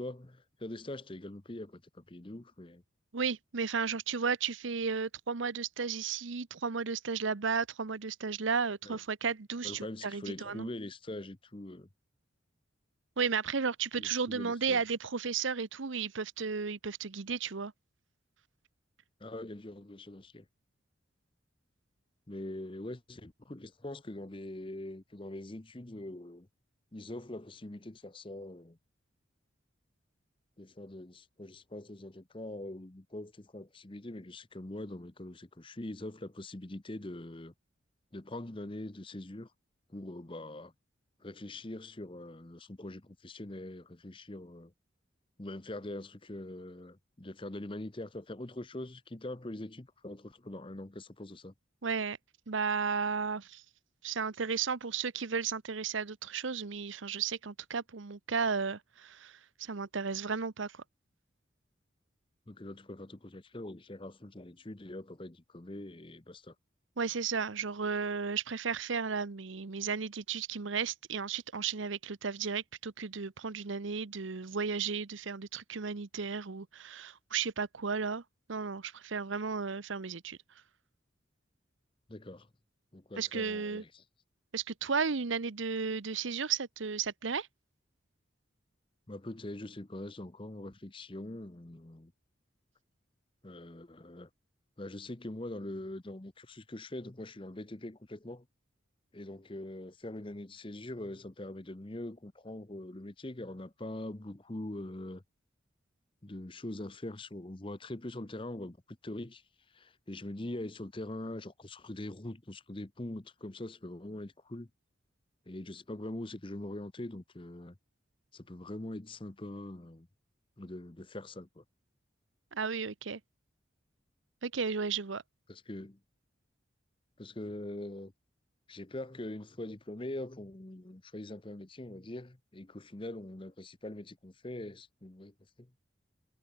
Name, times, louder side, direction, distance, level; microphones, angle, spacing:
voice 1, 0.0-2.8 8.8-9.0 9.6-11.9 14.0-14.8 19.2-20.5 22.3-26.5 26.9-28.8 30.6-37.5 38.1-39.5 39.9-40.7 41.2-44.7 45.4-51.5 62.5-66.5 82.1-82.5 82.9-84.0 89.1-92.1 93.4-94.3 94.8-98.5 99.1-105.2 106.2-114.7 115.5-117.8 118.3-120.1 120.6-121.6 125.5-126.0 127.2-128.1 128.7-135.7, left 1 dB, 25° left, 0.9 m, -43 dB
voice 2, 3.1-10.7 13.2-17.7 51.8-52.2 52.5-53.6 54.0-60.8 67.0-78.2 78.5-80.4 83.2-83.8 84.5-87.5 122.5-123.2 124.4-125.2, right 5 dB, 75° right, 0.9 m, -34 dB
head